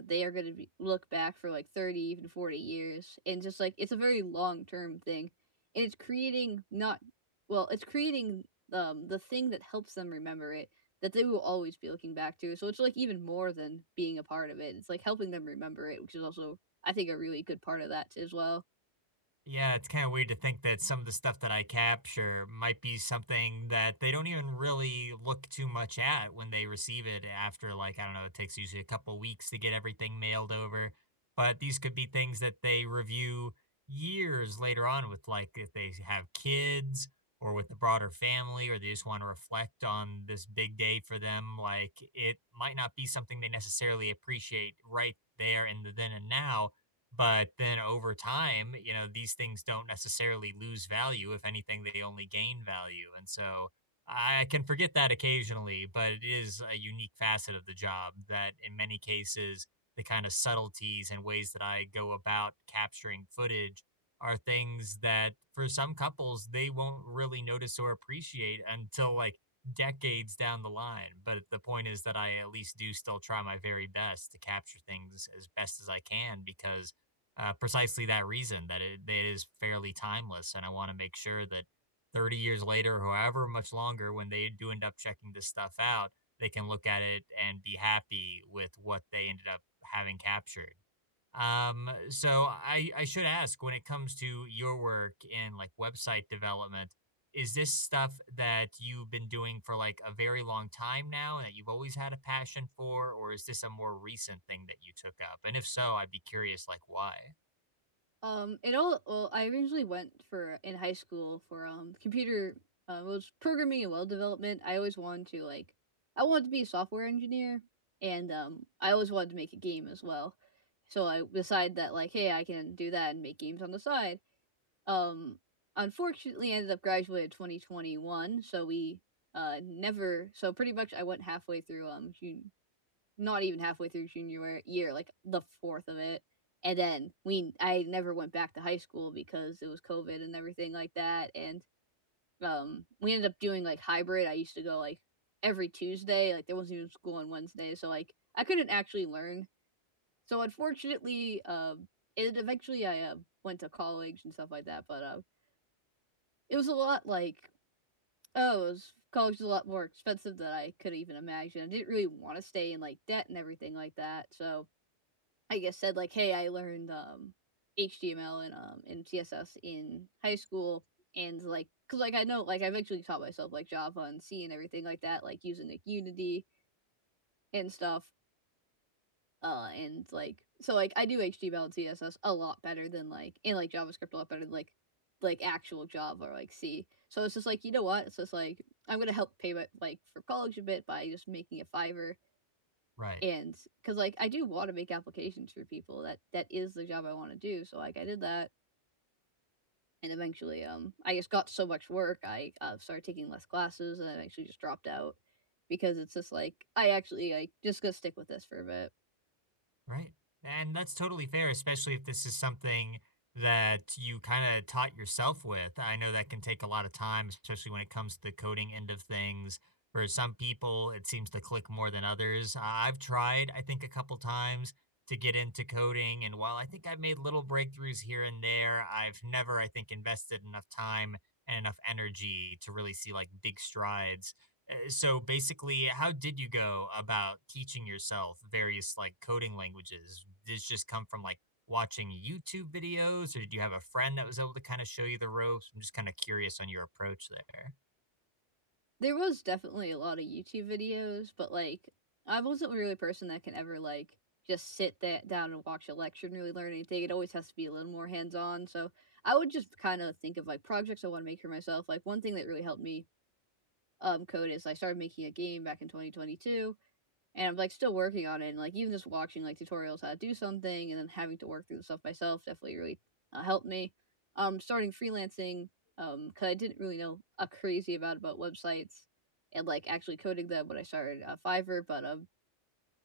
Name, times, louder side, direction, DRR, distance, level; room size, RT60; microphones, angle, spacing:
voice 1, 0.0-5.3 5.7-7.1 7.5-8.4 8.7-10.7 11.0-16.6 16.8-18.6 108.2-112.5 112.9-115.6 116.2-117.6 118.0-120.3 120.9-124.2 124.9-125.4 125.8-129.0 129.3-132.5 133.2-136.2 136.6-141.6 142.4-145.0 145.4-148.1 148.3-149.5 150.3-151.9 152.2-155.2 156.5-157.4 158.3-164.7 165.5-167.3 167.8-170.8 171.1-176.4 177.5-178.1 179.4-180.3 180.6-184.6 185.2-186.8 187.1-188.6 188.9-190.0 190.3-192.1 193.2-198.5 200.0-205.1 205.7-208.9 249.0-251.8 252.3-254.1 254.5-258.9 259.2-263.0 264.0-266.7 267.3-273.0 273.3-273.9 274.4-275.7 276.0-279.0 279.5-282.3, right 3 dB, 50° right, 2.7 m, -35 dB
voice 2, 19.5-30.9 31.4-33.5 33.9-37.1 37.4-45.1 45.4-46.7 47.1-53.7 54.1-59.6 60.0-63.7 64.2-69.4 69.6-74.6 74.9-76.9 77.4-81.6 82.1-86.1 86.4-90.7 91.3-96.9 97.3-107.3 193.0-193.2 209.9-210.1 210.4-213.0 213.4-219.6 219.9-224.7 225.1-231.2 231.5-234.3 234.7-241.4 241.7-247.7, equal, 15° right, 5.6 m, -34 dB
open air
omnidirectional pair, 1.2 m